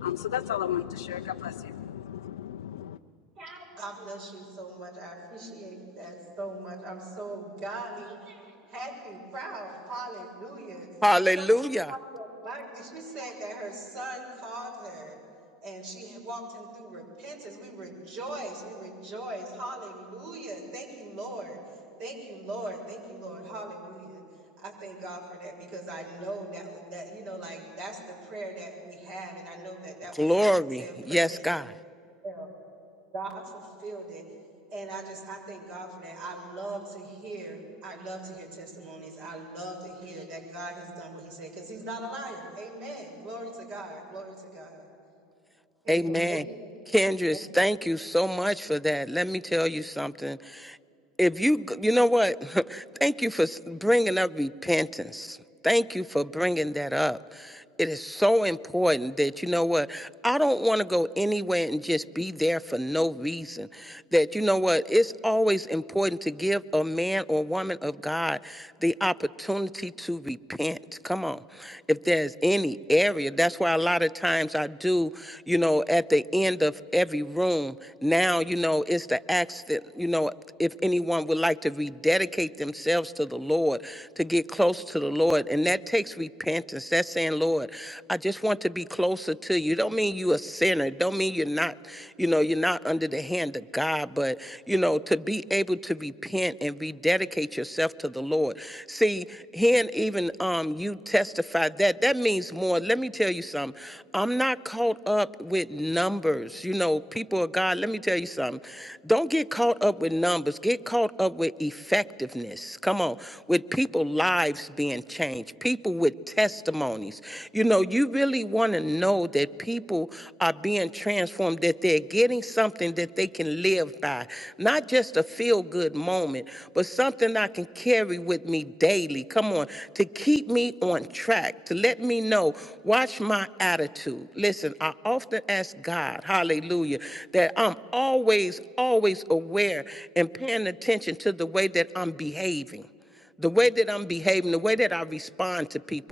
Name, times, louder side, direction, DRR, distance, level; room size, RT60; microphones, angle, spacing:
voice 1, 0.0-3.0, left 11 dB, 85° left, 6 dB, 0.6 m, -33 dB
voice 2, 3.4-10.9 11.3-11.5 11.9-15.2 15.6-21.6 22.0-24.2 24.6-31.4 32.2-32.5 33.1-34.2 34.7-44.9 45.8-46.7 47.3-47.4, right 2 dB, 50° right, 2 dB, 6.6 m, -40 dB
voice 3, 11.0-11.9 30.2-31.7 45.9-46.4 46.9-50.8 51.2-55.4 55.6-70.8 71.0-80.3 80.6-142.8 143.4-146.1, equal, ahead, 20 dB, 0.6 m, -26 dB
25.0 x 23.5 x 8.2 m, 2.6 s
hypercardioid pair, 90°, 2 cm